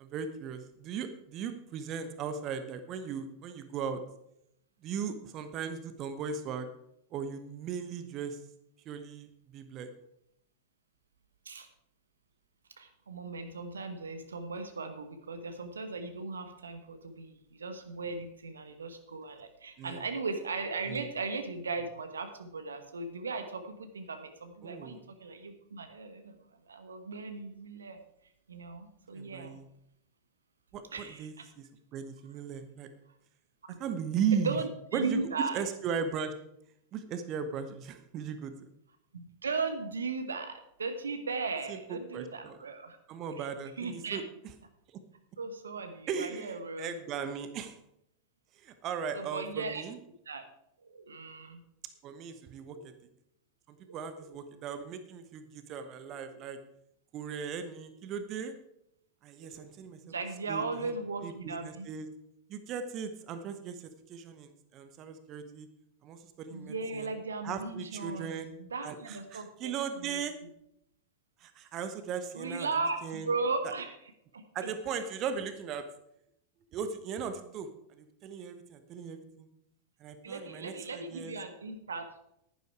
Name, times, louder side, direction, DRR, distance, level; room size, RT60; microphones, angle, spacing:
voice 1, 0.0-4.0 4.8-6.7 7.1-8.4 8.8-9.3 9.5-9.9 19.8-20.0 20.9-21.1 24.6-25.0 29.1-29.6 30.7-31.6 31.9-32.9 33.8-34.6 34.9-35.2 35.5-36.3 36.9-38.5 41.7-42.6 43.1-44.2 46.1-47.7 48.6-50.0 52.0-52.8 53.7-56.6 57.1-58.5 59.2-60.0 60.5-60.9 61.2-62.1 62.5-65.7 66.0-67.1 67.4-68.5 68.8-70.3 71.4-72.7 73.0-73.3 73.6-73.7 74.5-75.8 76.7-79.5 80.0-81.3, right 7 dB, 35° right, 9 dB, 1.1 m, -37 dB
voice 2, 12.8-26.4 26.7-28.0 28.5-29.6 30.9-31.5 33.7-33.8 34.3-35.6 39.1-43.0 43.4-43.5 43.8-44.2 45.4-46.9 49.1-49.8 50.2-50.4 50.8-51.6 52.7-52.9 53.8-54.3 56.1-56.4 59.4-59.7 60.0-61.9 66.5-70.2 72.3-74.7 80.2-82.1, right 4 dB, 70° right, 8 dB, 1.1 m, -37 dB
11.0 x 10.0 x 4.7 m, 0.76 s
figure-of-eight pair, 90°, 0 cm